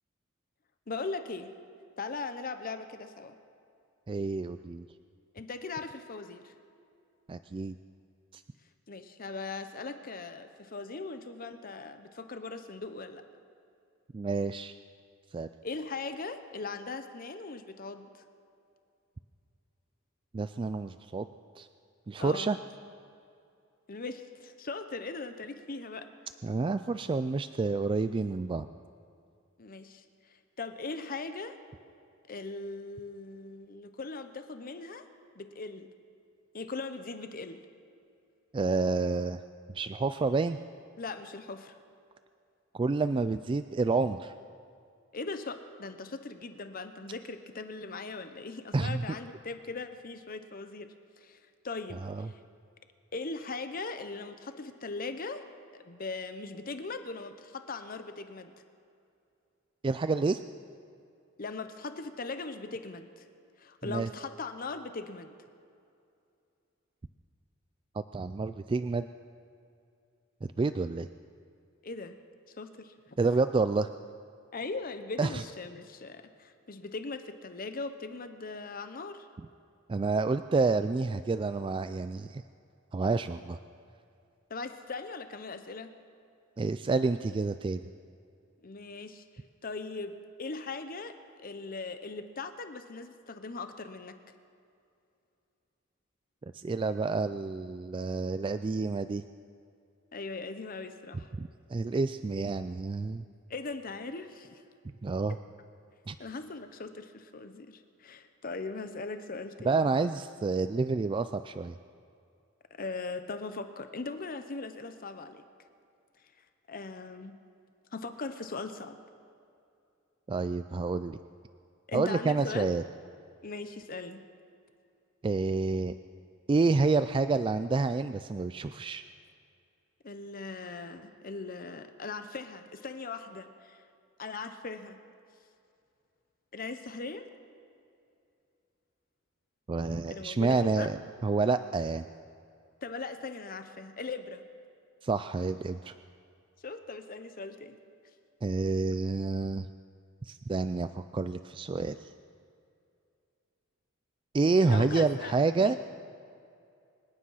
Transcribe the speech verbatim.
بقولك ايه؟ تعالى نلعب لعبة كده سوا. ايه قوليلي. انت اكيد عارف الفوازير. اكيد. ماشي، هبقى اسألك آه، في فوازير ونشوف بقى انت بتفكر بره الصندوق ولا لا. ماشي. سهل. ايه الحاجة اللي عندها اسنان ومش بتعض؟ ده اسنانه مش بصوت. اه، الفرشة. المشت. شاطر، ايه ده ده انت ليك فيها بقى. آه، الفرشة والمشط قريبين من بعض. ماشي. طب ايه الحاجة اللي كل ما بتاخد منها بتقل؟ يعني كل ما بتزيد بتقل. آه مش الحفرة باين. لا، مش الحفرة. كل ما بتزيد العمر. ايه ده شا... ده انت شاطر جدا بقى، انت مذاكر الكتاب اللي معايا ولا ايه؟ اصلا انا كان عندي كتاب كده فيه شوية فوازير. طيب، آه. ايه الحاجة اللي لما بتتحط في التلاجة ب... مش بتجمد ولما بتتحط على النار بتجمد؟ ايه الحاجة اللي ايه؟ لما بتتحط في التلاجة مش بتجمد، ولما ماشي. بتتحط على النار بتجمد. حط على النار بتجمد. البيض ولا ايه؟ ايه ده شاطر. ايه ده بجد والله. ايوه، البيضة مش مش مش بتجمد في التلاجة وبتجمد على النار. انا قلت ارميها كده انا مع يعني. ما معاش والله. طب عايز تسألني ولا اكمل اسئلة؟ إيه، اسألي انت كده تاني. ماشي. طيب، ايه الحاجة اللي, اللي بتاعتك بس الناس بتستخدمها اكتر منك؟ الأسئلة بقى ال- القديمة دي. ايوه، يا قديمة اوي الصراحة. الاسم يعني. ايه ده انت عارف. اه. انا حاسة انك شاطر في الفوازير. طيب هسألك سؤال لا تاني. انا عايز الليفل يبقى اصعب شويه. أه طب هفكر، انت ممكن اسيب الاسئلة الصعبة عليك. أه هفكر في سؤال صعب. طيب هقول لك. انت هقول لك عندك انا سؤال؟ سؤال. ماشي، اسألني. ايه. ايه هي الحاجه اللي عندها عين بس ما بتشوفش؟ ال ال انا عارفاها، ثانية واحدة. انا عارفاها. العين السحرية اللي موجودة في واشمعنى؟ السقف. هو لا يعني. طب لا، ثانية، انا عارفاها، الإبرة. صح هي الابره. شوف، طب اسألني سؤال تاني. إيه. استني افكر لك في سؤال. ايه طب انت هي هتسأل. الحاجه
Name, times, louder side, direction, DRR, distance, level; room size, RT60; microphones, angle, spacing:
voice 1, 0.9-1.5 2.0-3.4 5.3-6.5 8.9-13.2 15.6-18.2 22.2-22.5 23.9-26.1 29.6-31.6 32.3-35.1 35.4-35.9 36.5-37.6 41.0-41.8 45.1-51.4 51.6-52.4 53.1-55.5 55.7-58.5 61.4-63.3 63.6-65.3 71.8-72.2 72.5-72.9 74.5-79.3 84.5-85.9 88.6-89.2 89.6-94.2 100.1-101.3 103.5-104.6 106.2-109.9 112.7-115.4 116.7-117.4 117.9-119.0 121.9-122.7 123.4-124.2 130.0-133.8 134.2-135.0 136.5-137.2 140.1-140.9 142.8-144.4 146.6-147.8 154.7-155.8, left 3 dB, 45° left, 9 dB, 0.8 m, -39 dB
voice 2, 4.1-4.8 7.3-7.7 8.3-8.4 14.1-14.7 15.3-15.5 20.3-21.3 21.6-21.7 22.1-22.6 26.4-28.7 38.5-39.4 39.7-40.6 42.7-44.3 48.7-49.0 52.0-52.3 59.8-60.4 63.8-64.1 67.9-69.0 70.6-71.1 73.2-73.9 75.2-75.4 79.9-82.4 82.9-83.6 86.6-87.8 96.5-99.2 101.4-103.2 105.0-105.4 106.1-106.2 109.6-111.7 120.3-121.2 121.9-122.8 125.2-126.0 126.5-129.0 139.7-142.0 145.0-145.9 148.4-149.7 150.2-152.1 154.3-155.7, right 3 dB, 25° right, 11 dB, 0.3 m, -29 dB
25.5 x 10.0 x 5.6 m, 2.5 s
head